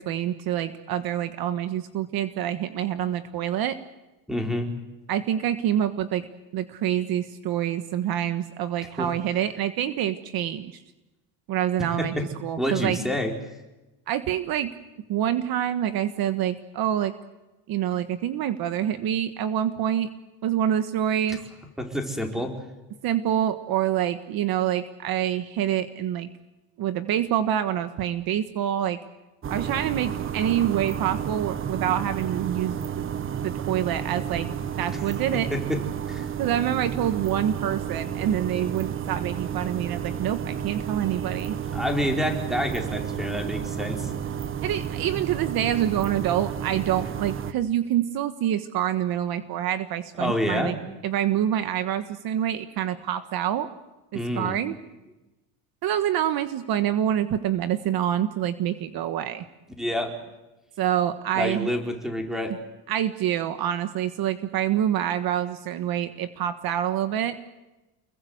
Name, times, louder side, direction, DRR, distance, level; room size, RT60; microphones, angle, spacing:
voice 1, 0.0-3.7 5.1-6.3 6.5-10.8 11.5-12.1 12.4-13.0 14.1-14.7 15.1-17.1 17.7-20.1 20.4-21.4 23.0-26.3 26.8-29.0 29.5-33.0 33.4-34.5 34.8-35.5 36.4-41.6 44.6-50.7 51.0-53.7 54.1-54.7 55.8-59.4 60.8-61.7 62.9-67.4, right 10 dB, 50° right, 10 dB, 1.6 m, -26 dB
voice 2, 4.3-4.7 9.0-9.1 11.8-12.3 12.6-13.3 21.8-22.6 34.9-35.0 35.5-36.3 41.7-44.1 50.2-50.8 54.1-54.6 59.8-60.2 61.3-62.6, equal, ahead, 3 dB, 4.6 m, -28 dB
sound 1, 29.4-47.5, right 8 dB, 25° right, 1.1 m, -31 dB
29.5 x 22.0 x 8.1 m, 1.0 s
cardioid pair, 150°, 47 cm